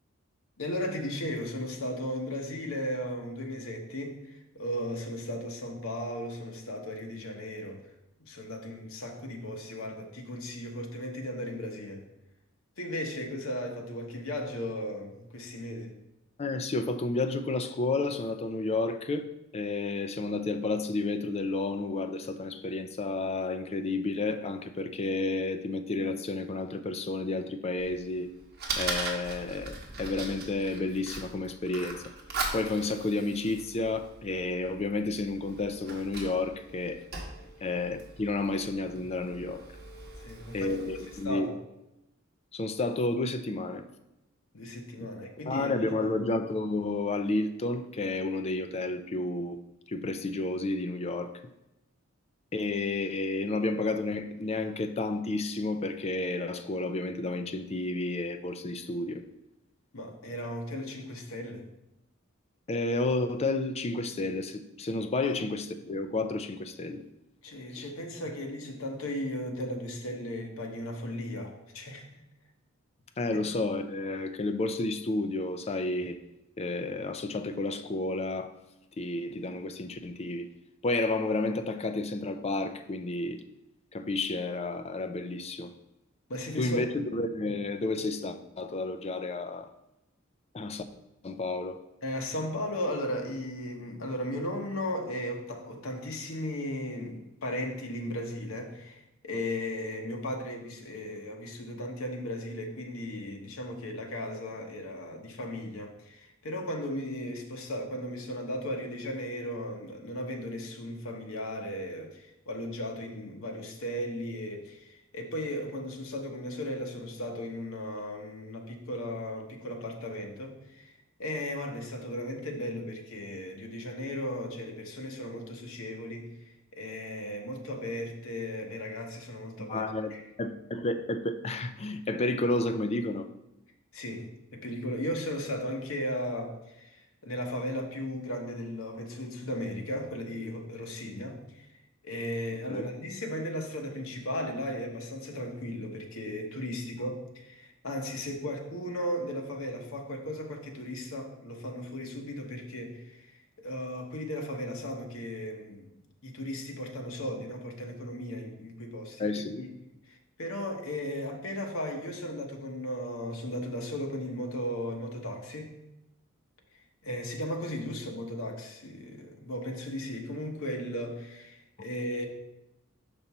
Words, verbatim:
E allora ti dicevo, sono stato in Brasile um, due mesetti, uh, sono stato a San Paolo, sono stato a Rio de Janeiro, sono andato in un sacco di posti, guarda, ti consiglio fortemente di andare in Brasile. Tu invece cosa hai fatto qualche viaggio in questi mesi? Eh sì, ho fatto un viaggio con la scuola, sono andato a New York, e siamo andati al Palazzo di Vetro dell'ONU, guarda, è stata un'esperienza incredibile, anche perché ti metti in relazione con altre persone di altri paesi, eh, è veramente bellissima come esperienza. Poi fai un sacco di amicizia e ovviamente sei in un contesto come New York che eh, chi non ha mai sognato di andare a New York. Sì, ma quanto tempo E sei quindi stato? sono stato due settimane. Due settimane. Mare, abbiamo Quindi, alloggiato all'Hilton, che è uno degli hotel più, più prestigiosi di New York, e non abbiamo pagato ne- neanche tantissimo perché la scuola ovviamente dava incentivi e borse di studio. ma era un hotel cinque stelle? È hotel cinque stelle, se, se non sbaglio cinque stelle o quattro cinque stelle. Cioè, cioè, pensa che lì soltanto io hotel a due stelle paghi una follia. Cioè, Eh, lo so, eh, che le borse di studio, sai, eh, associate con la scuola, ti, ti danno questi incentivi. Poi eravamo veramente attaccati in Central Park, quindi capisci, era, era bellissimo. ma siete Tu invece solo... dove, dove sei stato ad alloggiare a, a San Paolo? Eh, a San Paolo, allora, i- allora, mio nonno e ho, ta- ho tantissimi parenti lì in Brasile e mio padre vis- eh, ha vissuto tanti anni in Brasile, quindi diciamo che la casa era di famiglia. Però quando mi sposta- quando mi sono andato a Rio de Janeiro, n- non avendo nessun familiare, ho alloggiato in vari ostelli e, e poi quando sono stato con mia sorella sono stato in una, una piccola, un piccolo appartamento. E guarda, è stato veramente bello perché Rio de Janeiro, cioè, le persone sono molto socievoli, eh, molto aperte, le ragazze sono molto Ma aperte. è, è pe- è pe- è pericolosa come dicono? Sì, è pericoloso. Io sono stato anche a- nella favela più grande del, penso del Sud America, quella di Rossigna. E allora, lì se vai nella strada principale, là è abbastanza tranquillo perché è turistico. Anzi, se qualcuno della favela fa qualcosa a qualche turista, lo fanno fuori subito perché eh, quelli della favela sanno che mh, i turisti portano soldi, no? Portano economia in, in quei posti. Eh sì. Quindi però eh, appena fai, io sono andato, con, uh, sono andato da solo con il moto, il mototaxi. Eh, si chiama così giusto il mototaxi? Boh, penso di sì. Comunque il, eh,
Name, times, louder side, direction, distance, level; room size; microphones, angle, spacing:
voice 1, 0.6-7.8 8.2-12.1 12.8-16.0 37.4-37.7 40.2-40.8 41.2-41.6 44.5-45.7 46.0-46.2 59.9-61.7 65.2-65.4 67.4-72.2 86.3-86.8 92.0-120.9 121.2-130.2 133.9-134.3 134.5-141.7 142.0-155.9 156.2-159.7 160.1-165.7 167.0-172.3, left 1 dB, 75° left, 1.0 m, -36 dB
voice 2, 16.4-19.3 19.5-28.3 28.8-32.0 32.5-37.0 37.6-39.6 40.5-41.5 42.5-43.8 45.5-49.6 49.9-51.4 52.5-59.2 62.7-67.0 67.7-67.9 73.2-76.2 76.6-78.5 79.0-80.5 80.8-83.4 83.9-85.7 86.6-89.7 90.5-90.8 91.2-91.8 129.7-133.3 142.7-142.9 159.2-159.6, left 2 dB, 30° left, 0.4 m, -31 dB
Fire, 27.8-41.2, right 3 dB, 50° right, 1.2 m, -40 dB
5.9 x 5.3 x 4.2 m
head